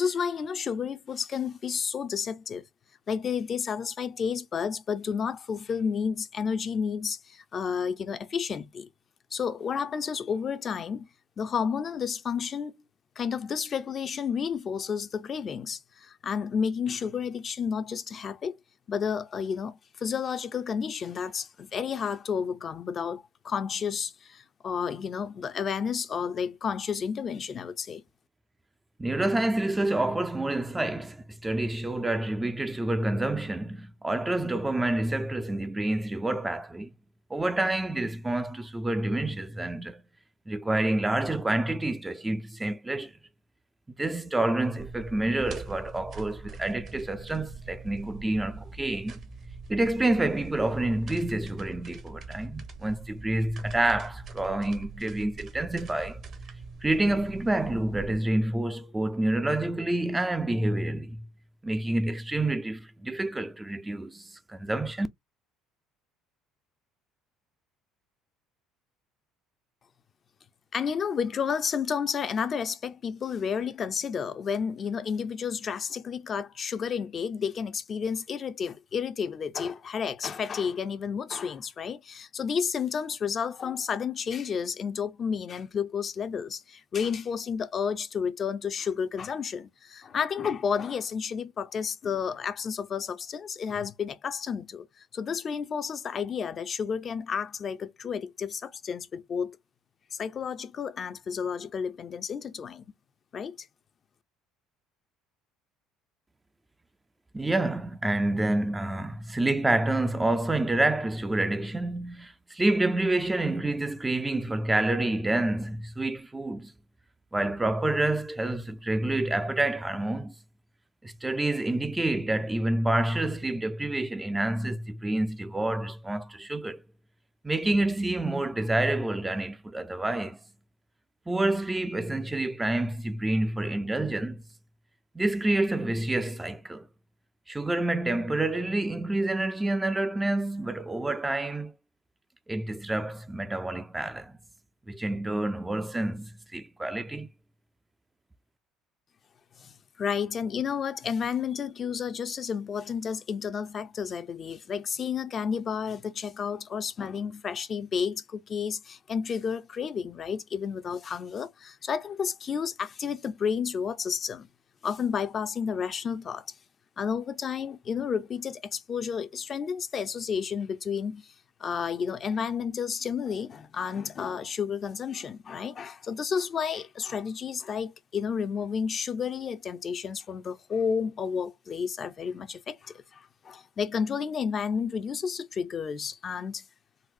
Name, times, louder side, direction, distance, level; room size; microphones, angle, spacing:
voice 1, 0.0-2.6 3.1-8.9 9.3-11.1 11.4-12.7 13.2-18.5 18.9-28.0 70.7-99.6 100.2-102.8 103.3-103.7 149.6-164.5 164.8-166.5 167.0-171.3 171.6-186.6, left 6 dB, 40° left, 0.5 m, -31 dB
voice 2, 29.0-36.9 37.3-40.0 40.5-43.1 44.0-49.2 49.7-56.2 56.8-61.2 61.6-65.1 107.3-116.7 117.3-120.3 121.0-126.8 127.4-130.4 131.3-134.4 135.2-136.9 137.5-141.7 142.5-144.4 144.9-147.3, right 2 dB, 15° right, 0.4 m, -28 dB
sound 1, 44.8-58.1, right 4 dB, 55° right, 0.9 m, -43 dB
4.0 x 2.0 x 2.4 m
supercardioid pair, 85°, 0 cm